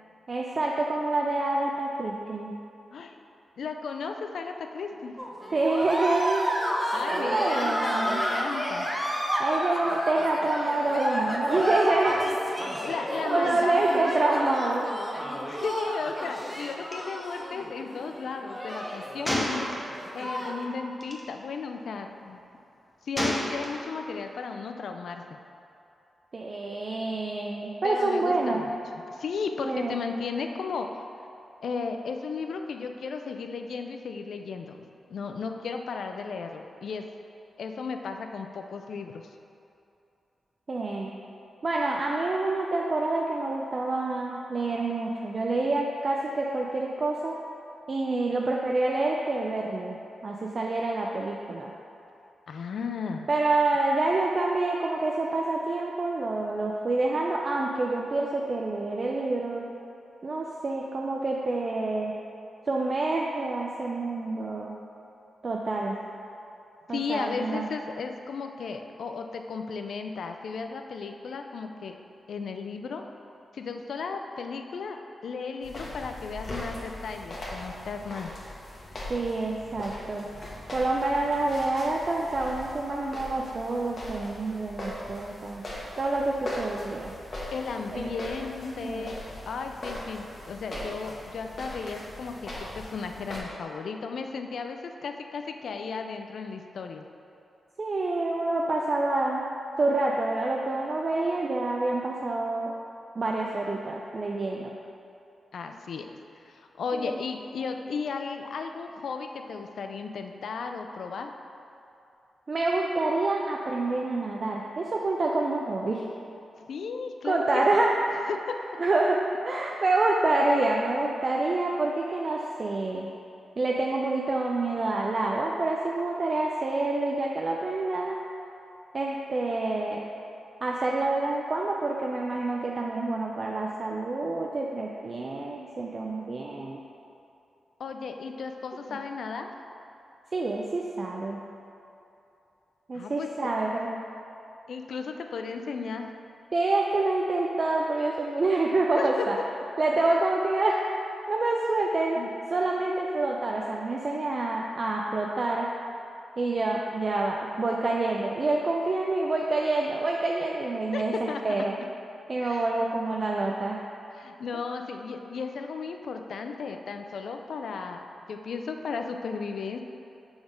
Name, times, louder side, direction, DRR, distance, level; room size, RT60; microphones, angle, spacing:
voice 1, 0.3-2.5 5.5-6.4 7.1-8.2 9.4-12.2 13.2-14.9 26.3-28.7 29.6-30.0 40.7-41.2 41.6-47.4 47.9-50.0 50.2-51.7 53.3-59.7 60.2-62.1 62.7-64.8 65.4-66.0 66.9-67.7 79.1-80.3 80.7-85.6 86.0-87.1 87.9-88.1 88.8-89.1 90.7-90.9 97.8-99.4 99.8-102.7 103.2-104.7 106.9-107.1 112.5-116.0 117.2-118.0 118.8-119.2 119.4-123.1 123.6-128.2 128.9-130.0 130.6-136.8 138.9-139.0 140.3-141.4 142.9-143.9 146.5-149.4 149.8-150.8 151.3-152.2 152.5-155.7 156.4-161.8 162.3-163.8, right 2 dB, 50° right, -1 dB, 0.4 m, -27 dB
voice 2, 3.6-5.2 6.9-8.9 12.7-14.0 15.2-19.6 20.1-22.4 23.0-25.4 27.8-28.8 29.1-31.0 31.6-37.0 37.6-39.3 52.5-53.3 66.9-72.0 72.3-73.1 73.5-78.3 87.5-97.1 105.5-106.1 106.5-111.3 116.6-117.5 117.8-117.9 118.3-118.6 119.7-119.8 137.8-139.5 142.9-143.3 144.7-146.1 149.0-149.3 152.2-152.3 160.9-161.6 162.4-162.8 164.1-169.8, left 5 dB, 80° left, 5 dB, 0.4 m, -35 dB
sound 1, 5.2-20.6, equal, 10° right, 0.8 m, -31 dB
Gunshot gunfire, 16.9-17.0 17.3-17.4 19.2-20.2 21.0-21.2 23.2-24.1, left 1 dB, 15° left, 0.9 m, -30 dB
sound 2, 75.6-93.4, left 1 dB, 50° left, 1.3 m, -40 dB
6.2 x 3.5 x 5.0 m, 2.7 s
cardioid pair, 65°, 0 cm